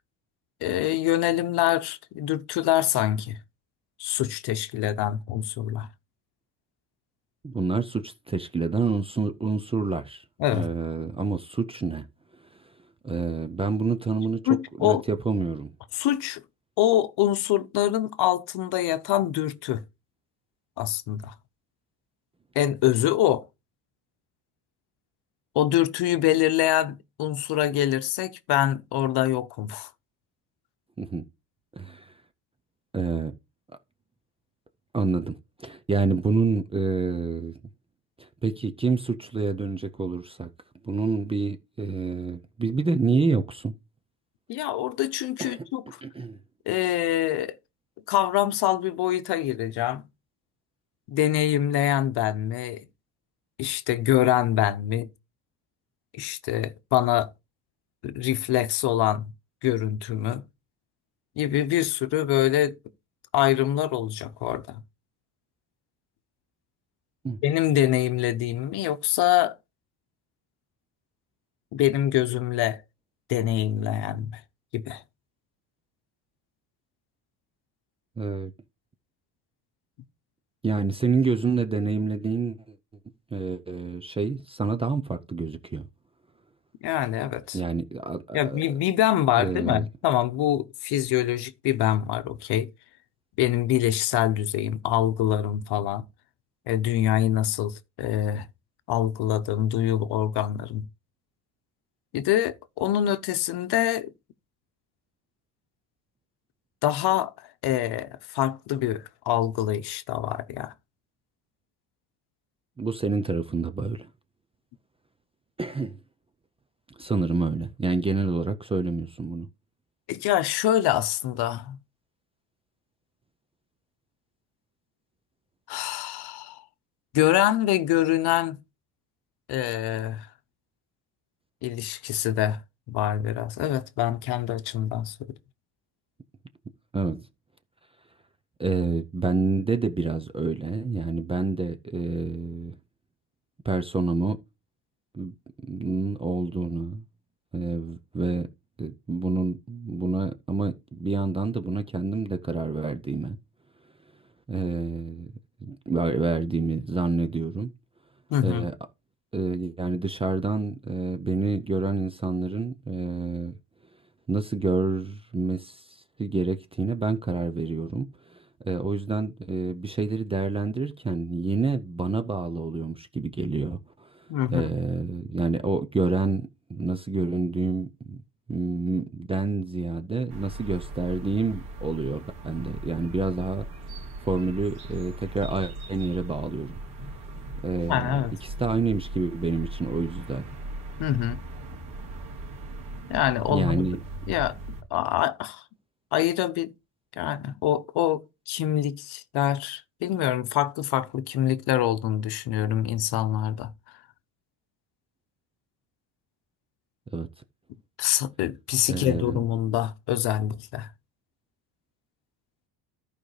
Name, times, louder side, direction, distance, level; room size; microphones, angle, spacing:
voice 1, 0.6-3.4 4.0-5.9 10.4-10.7 14.5-15.0 15.9-16.4 16.8-19.8 20.8-21.3 22.6-23.5 25.5-29.9 44.5-45.8 46.7-47.6 48.1-50.0 51.1-52.8 53.6-55.1 56.1-57.3 58.0-59.3 59.6-60.4 61.4-62.7 63.3-64.8 67.4-69.6 71.7-72.8 73.3-74.4 74.7-75.0 86.8-87.6 88.3-92.7 93.4-96.0 96.7-98.5 98.9-100.9 102.1-104.1 106.8-107.3 107.6-110.7 120.1-121.8 125.7-126.6 127.1-128.6 129.5-130.3 131.6-132.6 132.9-135.2 158.3-158.7 174.3-174.7 187.8-188.3 191.0-191.4 193.1-193.9 194.3-194.6 194.9-195.6 196.1-196.7 197.2-203.7 208.0-210.9, left 13 dB, 65° left, 0.9 m, -25 dB
voice 2, 7.4-10.2 10.5-12.1 13.0-14.4 14.8-15.7 31.0-31.2 31.8-32.1 32.9-33.3 34.9-37.5 38.2-40.5 40.8-43.7 45.4-45.7 46.0-46.4 67.2-67.4 78.2-78.5 80.6-82.8 83.3-85.9 87.5-88.6 89.4-89.8 112.8-114.1 115.6-115.9 117.0-119.5 136.9-137.3 138.6-142.7 143.6-144.4 145.1-145.3 145.7-147.0 147.5-148.5 148.8-153.4 154.5-155.3 155.6-157.7 158.4-158.7 159.3-163.5 164.3-165.8 166.2-174.1 174.5-178.2 178.5-183.6 184.2-186.7 187.6-190.5 193.5-194.0 207.1-207.3 208.9-209.4, right 4 dB, 15° right, 0.4 m, -28 dB
sound 1, 180.3-194.8, right 1 dB, 65° right, 2.9 m, -38 dB
14.0 x 5.0 x 3.2 m
cardioid pair, 150°, 43 cm